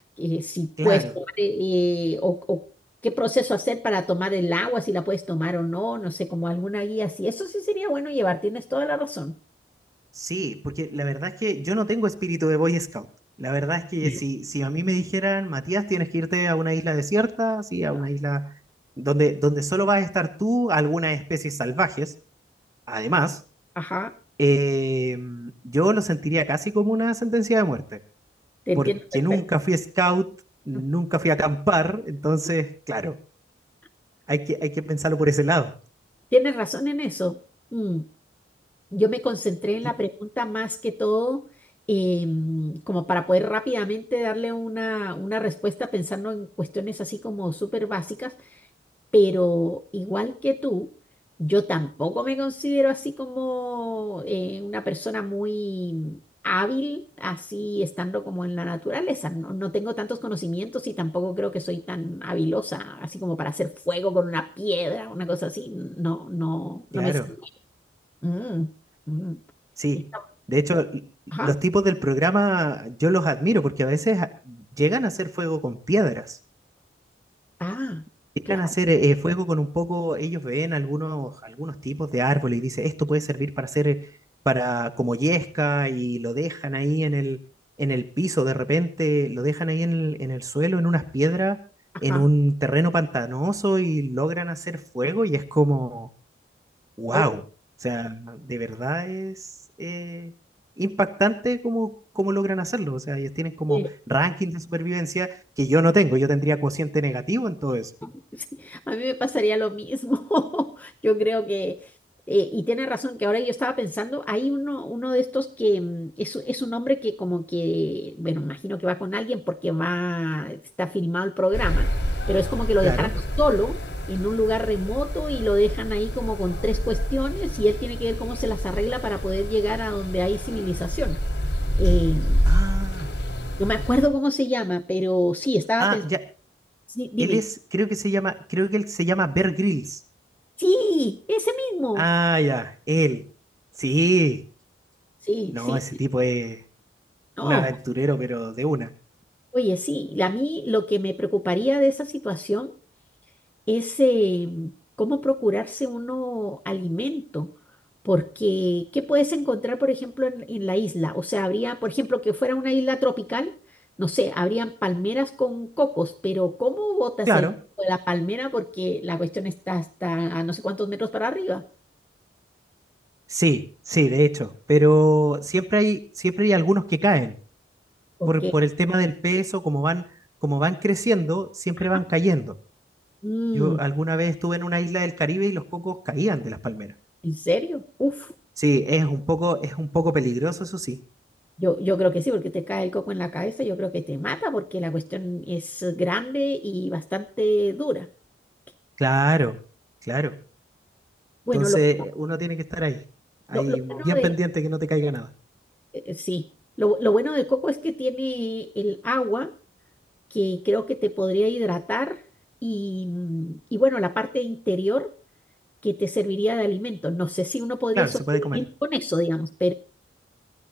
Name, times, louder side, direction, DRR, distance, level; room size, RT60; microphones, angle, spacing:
voice 1, 0.2-2.6 3.0-9.3 14.0-14.2 17.9-18.1 23.8-24.1 28.7-29.0 30.7-30.8 36.3-37.4 37.7-38.0 38.9-41.5 41.9-48.6 49.1-50.9 51.4-67.4 68.2-68.7 69.1-69.4 69.9-70.2 71.3-71.5 77.6-78.0 78.5-78.7 92.1-92.3 97.1-97.3 103.7-103.9 108.0-111.9 112.3-121.9 122.3-123.8 124.1-131.2 131.8-132.4 133.6-136.0 137.0-137.4 140.6-142.0 145.2-145.8 147.4-147.7 149.5-152.7 153.7-154.7 155.0-157.5 158.0-163.5 164.0-167.5 167.8-171.6 178.2-178.5 183.2-183.8 187.2-188.3 191.6-198.1 201.5-201.8 203.5-204.3 205.9-206.5 206.8-209.5 210.3-212.2 212.6-215.1 215.8-219.7, equal, 10° left, 8 dB, 0.7 m, -25 dB
voice 2, 10.2-13.1 13.4-18.5 19.0-22.1 22.9-23.4 24.4-28.0 28.8-30.3 30.7-33.2 34.3-35.7 66.9-67.3 69.8-70.1 70.5-71.0 71.4-76.4 78.5-84.1 84.4-87.4 87.8-91.6 92.0-96.1 97.0-97.4 97.8-99.4 99.8-100.3 100.8-103.8 104.1-105.3 105.6-107.9 122.8-123.1 132.5-133.1 135.8-136.2 137.2-140.0 142.0-143.3 143.8-144.4 145.5-146.6 147.4-148.9 167.3-167.5 173.3-177.4 178.3-180.1 180.4-182.5 183.5-186.9 188.6-191.0 199.0-199.6 200.1-200.4 201.5-203.0 203.5-205.3 218.0-218.6, right 1 dB, 20° right, 10 dB, 1.2 m, -23 dB
sound 1, 121.5-134.1, equal, 90° left, 5.2 m, -26 dB
24.5 x 15.0 x 2.9 m, 0.36 s
head